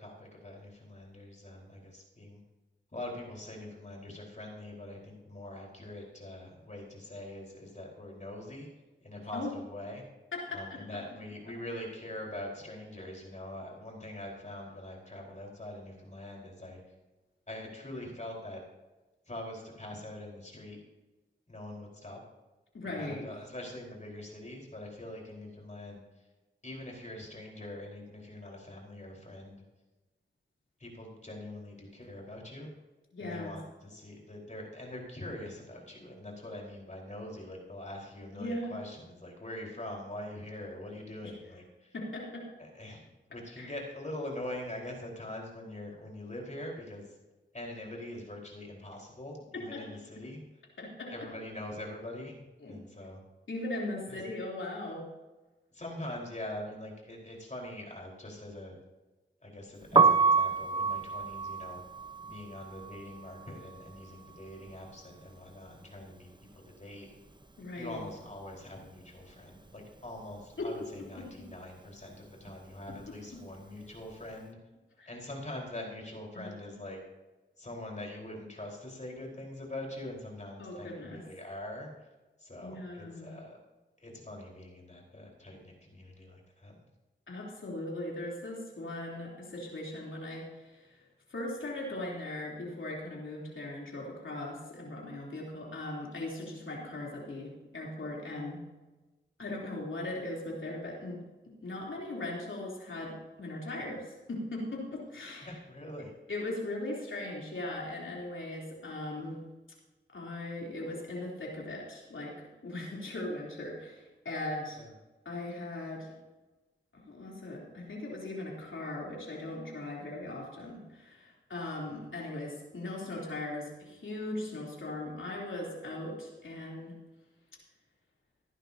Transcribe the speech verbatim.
topic about Newfoundlanders. Um, I guess being a lot of people say Newfoundlanders are friendly, but I think the more accurate uh, way to say is is that we're nosy in a Oh, positive way, um, and that we we really care about strangers. You know, uh, one thing I've found when I've traveled outside of Newfoundland is I I truly felt that if I was to pass out in the street, no one would stop. I right. felt, especially in the bigger cities, but I feel like in Newfoundland, even if you're a stranger and even if you're not a family or a friend, people genuinely do care about you and they Yes. want to see that they're and they're curious about you. And that's what I mean by nosy. Like they'll ask you a million Yeah. questions, like where are you from? Why are you here? What are you doing? Like which can get a little annoying, I guess, at times when you're when you live here because anonymity is virtually impossible, even in the city. Everybody knows everybody. And so Even in the there's city. Oh, wow. sometimes, yeah, I mean, like it, it's funny, uh, just as a I guess as as an example, in my twenties, you know, being on the dating market and, and using the dating apps and, and whatnot and trying to meet people to date, you Right. almost always have a mutual friend. Like almost, I would say ninety-nine percent of the time, you have at least one mutual friend. And sometimes that mutual friend is like someone that you wouldn't trust to say good things about you, and sometimes Oh, thankfully they goodness. are. So it's Yeah. uh it's funny being in that uh, tight-knit community like that. Absolutely. There's this one situation when I first started going there before I kind of moved there and drove across and brought my own vehicle. Um, I used to just rent cars at the airport, and I don't know what it is with there, but n- not many rentals had winter tires. Really? It was really strange. Yeah. And anyways, um, I it was in the thick of it, like winter, winter. And Yeah. I had what was it? I think it was even a car, which I don't drive very often. Um, anyways, no snow tires, huge snowstorm. I was out and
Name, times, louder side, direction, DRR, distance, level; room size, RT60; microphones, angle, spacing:
voice 1, 0.0-2.4 2.9-8.7 9.0-10.0 10.5-16.8 17.5-18.6 19.3-20.8 21.5-22.2 23.0-26.2 26.6-29.6 30.8-32.7 33.2-41.9 42.6-47.2 47.5-50.4 51.1-53.2 54.1-54.2 55.7-58.8 59.4-61.8 62.2-67.1 67.7-74.6 75.0-77.0 77.6-81.9 82.4-83.6 84.0-86.7 105.4-106.1 114.8-114.9, left 1 dB, 35° left, -1 dB, 4.5 m, -43 dB
voice 2, 10.3-10.8 22.7-23.3 33.1-33.5 38.3-38.7 41.9-42.5 43.6-43.7 49.5-50.0 50.8-51.3 52.6-52.8 53.5-55.1 67.6-68.0 70.6-70.9 71.2-71.5 73.1-73.2 75.0-75.1 76.3-76.5 80.6-81.2 82.6-83.4 87.3-91.0 91.3-98.7 99.4-101.2 101.6-105.6 106.3-109.4 110.1-114.8 115.3-116.1 116.9-127.0, left 2 dB, 80° left, -3 dB, 3.4 m, -39 dB
Piano, 59.8-65.8 66.0-67.6 67.9-74.3, right 5 dB, 25° right, 1.0 m, -30 dB
16.0 x 11.5 x 2.9 m, 1.1 s
cardioid pair, 40°, 20 cm